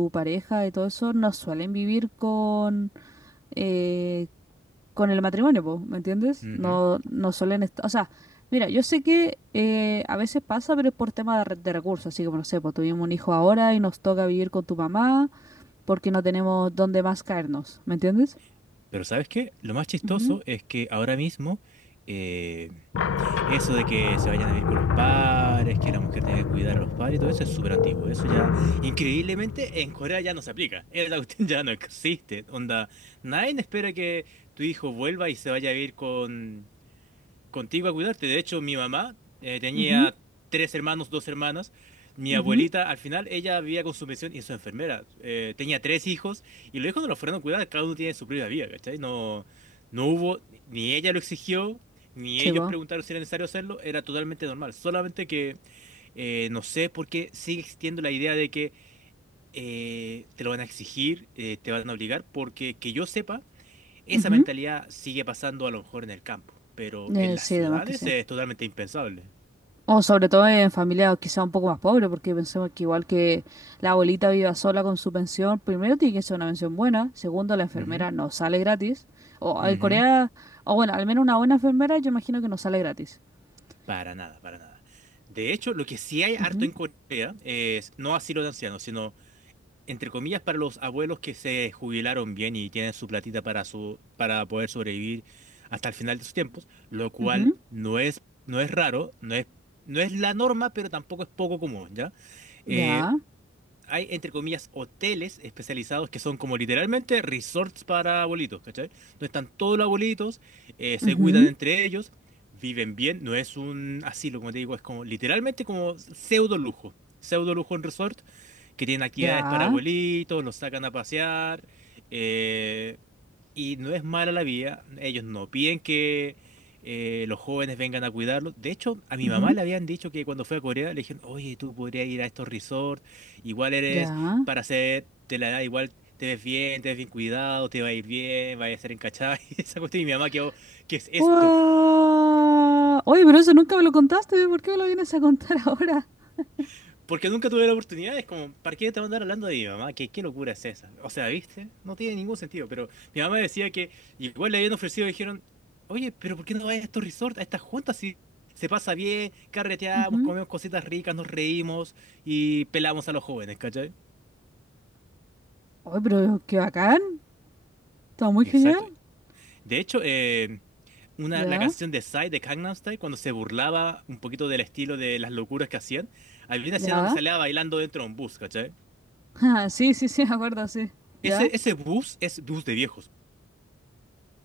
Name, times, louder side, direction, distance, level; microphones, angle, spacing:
voice 1, 0.0-2.9 3.6-4.3 5.0-8.1 8.5-15.3 15.9-18.3 20.0-20.4 39.7-40.1 42.3-42.7 52.5-52.7 64.1-64.5 67.1-68.1 69.9-79.0 79.4-80.3 80.7-83.1 86.5-86.7 97.2-97.5 102.7-103.2 111.0-111.5 119.2-119.8 129.3-129.5 133.9-134.5 141.2-146.0 160.0-160.3 165.9-167.2 168.2-168.9 171.3-171.7 176.8-177.2 179.4-180.9 181.2-181.5, right 1 dB, 15° right, 1.7 m, -22 dB
voice 2, 6.4-6.8 18.9-21.6 22.1-22.8 23.2-36.7 37.5-39.1 39.4-40.1 40.5-41.7 42.2-49.4 49.9-51.8 52.2-58.7 59.5-63.4 64.1-66.4 66.8-69.3 77.7-78.0 79.6-80.0 83.9-84.8 85.3-89.1 89.9-95.2 95.7-96.6 96.9-98.2 98.5-99.4 99.9-103.1 103.9-110.4 110.8-112.1 112.6-116.9 117.2-121.6 122.1-123.0 123.6-126.3 126.8-134.1 134.5-135.0 135.3-135.9 136.2-141.5 146.6-155.4 155.9-158.1 158.6-161.9 162.3-163.9 168.4-168.9 169.4-170.6 171.2-178.7 181.2-183.1, right 3 dB, 40° right, 1.2 m, -29 dB
sound 1, 22.9-30.3, left 6 dB, 70° left, 0.4 m, -25 dB
head